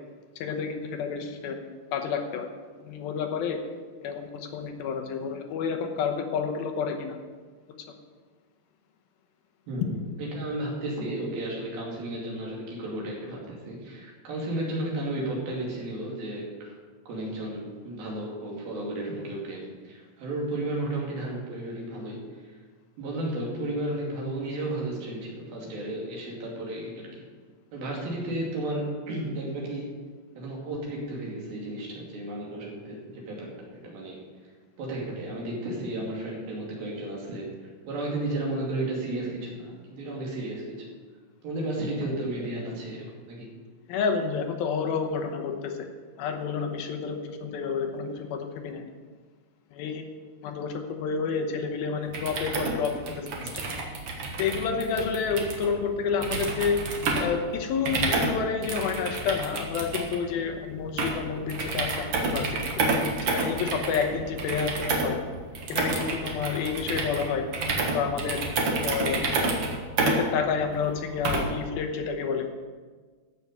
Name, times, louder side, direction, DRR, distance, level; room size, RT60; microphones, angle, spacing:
voice 1, 0.4-2.5 2.8-3.6 4.0-7.2 43.9-45.9 46.2-48.8 49.7-50.0 50.4-53.5 54.4-56.8 57.2-62.7 63.3-65.2 65.7-67.5 67.9-68.4 68.8-69.4 69.7-72.5, left 6 dB, 80° left, 4 dB, 2.8 m, -30 dB
voice 2, 9.7-16.8 17.1-22.5 23.0-27.3 27.7-30.0 30.4-34.2 34.8-40.9 41.4-43.5 53.4-53.6, right 1 dB, 70° right, -2 dB, 4.3 m, -33 dB
sound 1, 52.0-71.7, right 2 dB, 55° right, 1.7 m, -30 dB
14.0 x 6.2 x 6.7 m, 1.5 s
omnidirectional pair, 4.4 m